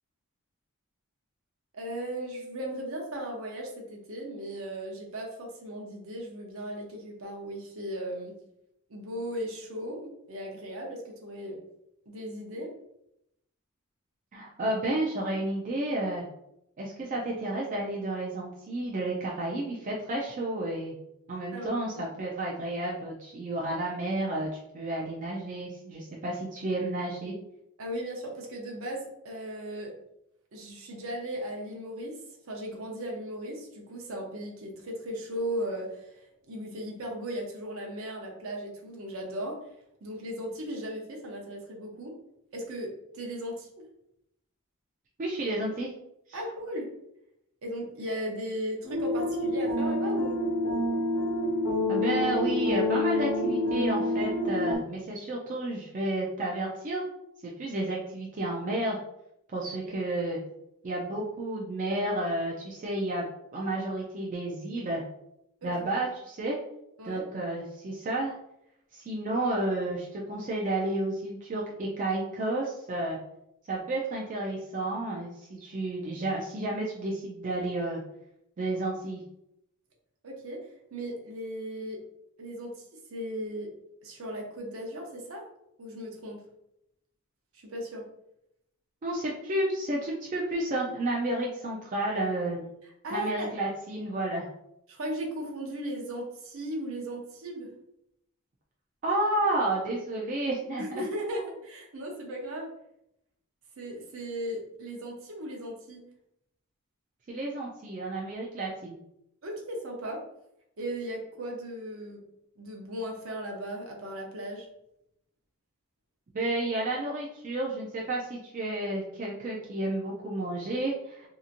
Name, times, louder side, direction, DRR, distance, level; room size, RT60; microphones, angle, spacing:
voice 1, 1.7-8.3 8.9-11.6 12.1-12.7 21.5-22.1 27.8-29.9 30.5-32.2 32.5-39.6 40.0-42.1 42.5-43.8 46.3-46.9 47.6-50.4 59.8-59.9 65.6-65.7 67.0-67.2 80.2-80.6 80.9-82.0 82.4-82.8 83.1-83.7 84.0-85.4 85.8-86.4 87.5-88.0 92.8-93.5 94.9-97.7 100.8-102.7 103.8-106.0 109.4-110.2 110.8-112.2 112.6-114.7, equal, 65° right, 0 dB, 0.7 m, -37 dB
voice 2, 14.3-16.3 16.8-20.9 21.3-27.3 45.2-45.9 46.3-46.4 51.9-57.0 57.4-59.0 59.5-60.4 60.8-63.3 63.5-65.0 65.6-66.6 67.0-68.3 68.9-73.2 73.7-78.0 78.6-79.2 89.0-92.6 93.1-94.5 99.0-101.5 107.3-109.0 116.3-121.3, right 1 dB, 35° right, -3 dB, 0.4 m, -31 dB
sound 1, 48.8-54.8, left 1 dB, 35° left, 1.0 m, -28 dB
2.8 x 2.5 x 2.5 m, 0.80 s
head